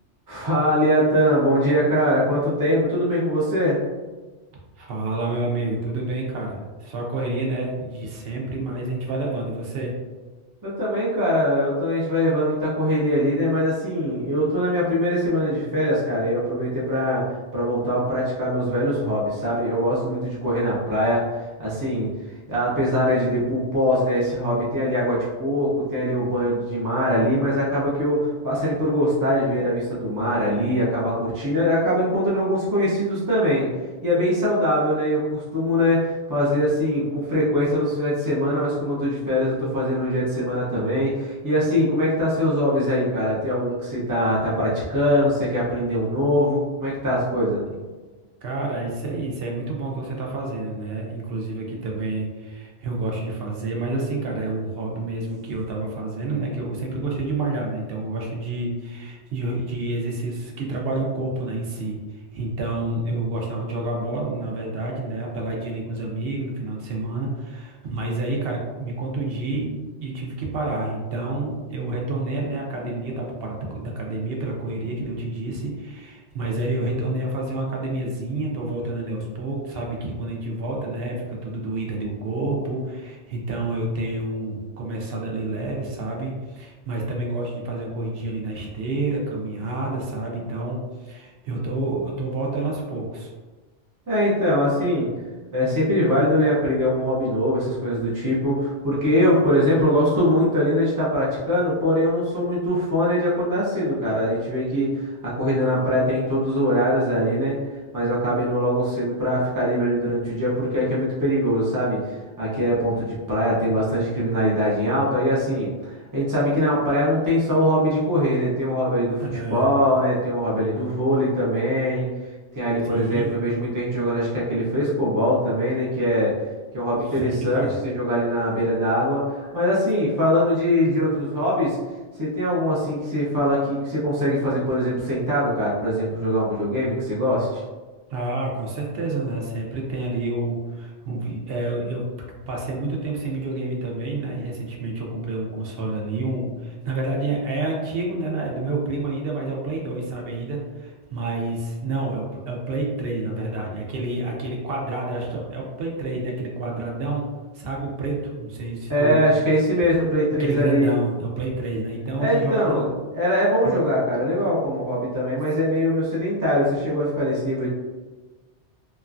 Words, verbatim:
Fala, Iatan. Bom dia, cara. Quanto tempo? Tudo bem com você? Fala, meu amigo, tudo bem, cara? Só correria, né? De sempre, mas a gente vai levando. E você? Eu também, cara. Eu tô, a gente vai levando muita correria ali, né? Mas assim, eu tô na minha primeira semana de férias, cara. E eu aproveitei pra, pra voltar a praticar meus velhos hobbies, sabe? Eu gosto muito de correr na praia. Assim, apesar né, de o pós, né? Esse hobby tem ali água de coco, tem ali o banho de mar ali, mas acaba que eu passei por gostar de ver a vista do mar ali, acaba curtindo, e acaba encontrando alguns conhecidos também. E é bem saudável, né? Eu costumo, né, fazer assim com frequência nos finais de semana, mas como eu tô de férias, eu tô fazendo no dia de semana também. E assim, como é que tá seus hobbies aí, cara? Tem algum que você tá, tá praticando? Você quer aprender um novo? Como é que tá as coisas? Cara, isso aí, isso aí é muito bom que você tá fazendo, né? Inclusive aqui também eu gosto de fazer, mas assim, cara, é o hobby mesmo que eu tava fazendo, né? Que eu sempre gostei de malhar, né? Então eu gosto de, de, de exercícios que trabalham o corpo, né, em si. Então eu gostava de jogar bola, na verdade, né? A peladinha ali com os amigos no final de semana. Mas aí, cara, me contundi e tive que parar. Então eu retornei à minha academia, tava parado da academia pela correria que eu te disse. Mas aí eu retornei a fazer uma academiazinha, tô voltando ali aos poucos, sabe que quando a gente volta, né, fica tudo doído ali o corpo, então eu tenho começado ali leve, sabe, mas também gosto de fazer uma corridinha ali na esteira, caminhada, sabe, então eu tô, eu tô voltando aos poucos. É, então, assim, é sempre válido, né, aprender algum hobby novo, essas coisas do tipo, porque eu, por exemplo, eu gosto muito ali né, de estar praticando, porém eu não sou muito fã né, de acordar cedo, cara. A gente vê que a corrida na praia tem todos os horários ali, né, mas eu acabo indo logo cedo pra ficar livre ali durante o dia, porque aqui é muito perigoso, sabe? Aqui é ponto de praia, tem bastante criminalidade em alta, aí assim, a gente sabe que na praia não tem só o hobby de correr, né, tem o hobby ali do É, futebol, né, tem o hobby ali do vôlei também. Tem ali, por exemplo, eu sim, vejo muita gente jogando, acho que é aquele frescobol também, né? Que é, que é um hobby sim, interessante, cara. você jogar ali na beira da água. Mas assim, falando de, de outros hobbies, você tem algum assim que você fala que, que você consegue fazer, por exemplo, sentado, cara? Por exemplo, jogar um videogame que você goste? Ah, com certeza, né? Sempre tem ali o. Um, vi- é, eu passei muito tempo sem videogame também, né? E recentemente eu comprei um console ali, um. Na verdade é, é antigo, né? É do meu primo ainda, mas é o Play dois, sabe ainda? Mas não, é o, é o Play três, na verdade. Aquele, aquele quadrado, acho que é o é o Play três, né? Aquele quadradão, sabe? O preto, não sei se É, tu. acho que é esse mesmo, o Play três Aquele ali. grandão, é o Play três, né? Então É, eu jogo. então, era, é bom jogar, cara. É legal como hobby também, mas é meio, meio sedentário. Você chegou a ficar nesse nível.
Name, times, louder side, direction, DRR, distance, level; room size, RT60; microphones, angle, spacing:
voice 1, 0.3-3.8 10.6-17.2 17.5-22.1 22.5-33.7 34.0-47.6 94.1-95.1 95.5-107.6 107.9-122.1 122.5-126.3 126.7-131.8 132.2-137.6 158.9-160.9 162.2-162.9 163.1-167.7, equal, 25° right, -8 dB, 0.4 m, -22 dB
voice 2, 4.8-10.0 48.4-93.3 119.2-119.7 122.8-123.3 127.1-127.8 130.9-131.0 138.1-142.1 142.5-157.2 157.5-159.2 160.4-162.9 163.6-163.8, right 2 dB, 65° right, -2 dB, 0.7 m, -29 dB
3.0 x 2.2 x 2.4 m, 1.3 s
omnidirectional pair, 1.2 m